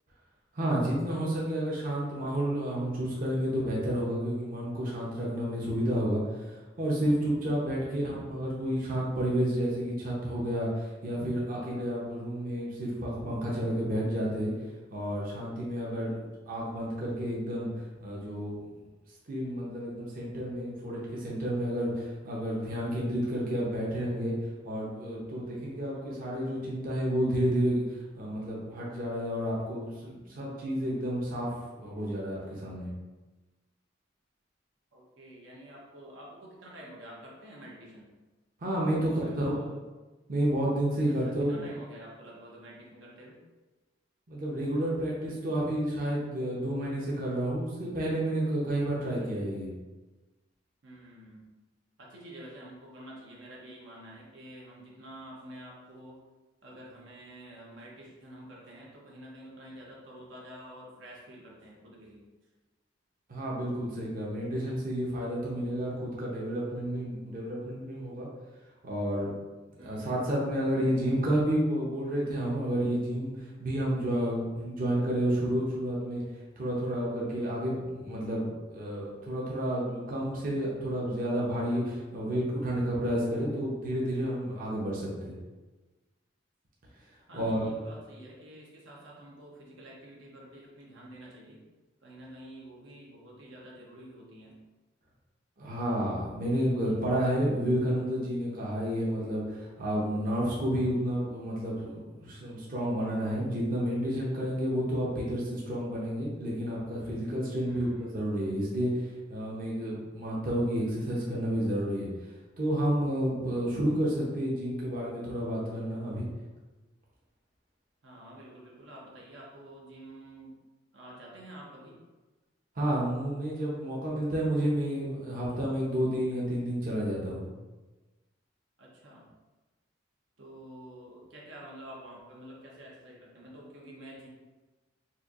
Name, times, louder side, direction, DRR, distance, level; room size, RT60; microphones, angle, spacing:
voice 1, 0.5-14.5 14.9-16.2 16.5-17.7 18.0-18.6 19.3-24.3 24.6-27.8 28.1-32.9 38.6-39.6 40.3-41.6 44.3-49.7 63.3-68.3 68.8-69.3 69.7-76.2 76.6-85.4 87.3-87.7 95.6-108.9 109.3-112.1 112.6-116.3 122.8-127.5, equal, 50° right, -5 dB, 0.7 m, -30 dB
voice 2, 7.8-8.1 16.0-16.3 34.9-38.1 39.0-39.9 41.1-43.4 49.0-49.3 49.6-49.7 50.8-51.4 52.0-56.2 56.6-62.2 64.6-64.8 69.8-70.1 87.3-91.6 92.0-94.6 96.8-97.0 107.6-108.3 118.0-120.5 120.9-122.0 128.8-129.3 130.4-134.3, right 1 dB, 85° right, -3 dB, 0.8 m, -49 dB
4.3 x 2.5 x 2.4 m, 1.2 s
head